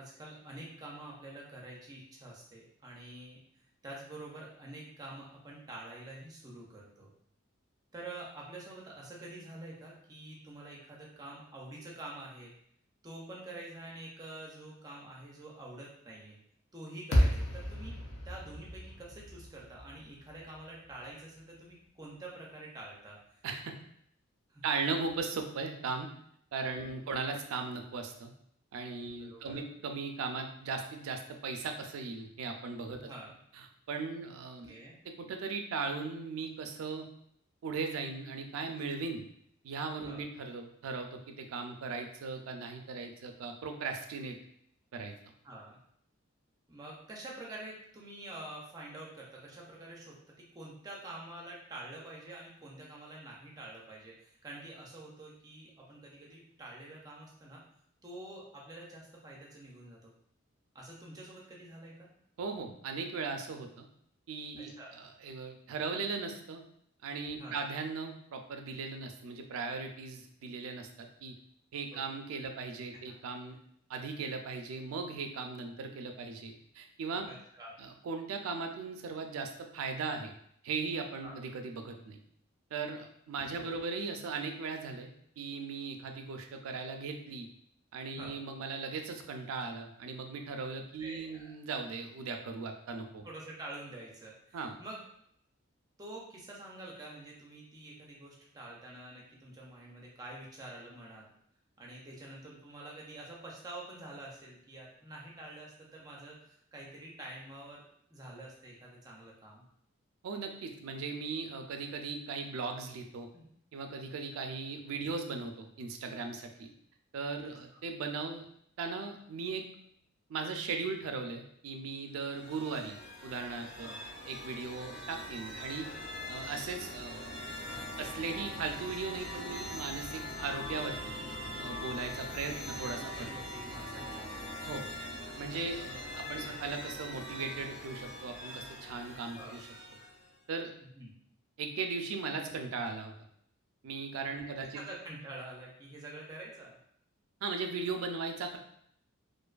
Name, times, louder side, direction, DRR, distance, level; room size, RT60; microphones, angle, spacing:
voice 1, 0.0-3.4 3.8-7.1 7.9-12.5 13.0-16.4 16.7-17.9 18.2-23.4 24.5-24.6 26.8-26.9 27.3-27.4 29.3-29.7 33.0-33.3 34.7-35.0 40.0-40.2 45.4-45.8 46.7-57.6 58.0-60.1 60.7-62.1 64.6-64.9 67.4-67.6 71.9-72.0 72.5-72.6 72.9-73.0 77.3-77.7 81.2-81.4 83.4-83.8 88.2-88.4 91.0-91.5 93.2-95.0 96.0-101.3 101.8-107.8 108.1-109.6 113.3-113.4 117.4-117.5 123.8-124.0 127.0-127.2 127.6-127.9 132.5-134.3 136.3-136.7 139.3-139.6 140.8-141.1 144.7-146.8, right 2 dB, 20° right, -3 dB, 0.4 m, -47 dB
sound 1, 17.1-21.4, equal, 75° left, 0.6 m, -33 dB
voice 2, 23.4-23.7 24.6-26.1 26.5-28.3 28.7-33.1 33.9-34.7 35.2-37.0 37.6-39.2 39.6-44.4 44.9-45.1 62.4-63.9 64.3-66.6 67.0-71.3 71.7-73.6 73.9-77.3 77.8-80.3 80.6-82.2 82.7-85.1 85.4-87.5 87.9-93.2 94.5-94.7 110.2-113.3 113.7-116.7 117.1-118.5 118.8-119.6 120.3-123.0 123.2-123.9 124.3-125.9 126.3-127.2 128.0-131.0 131.6-133.3 134.6-134.9 135.4-139.7 140.5-140.7 141.6-143.1 143.8-144.8 147.4-148.6, right 4 dB, 90° right, 5 dB, 0.4 m, -38 dB
sound 2, 122.1-140.3, left 1 dB, 45° left, 1.1 m, -42 dB
2.5 x 2.2 x 2.3 m, 0.69 s
head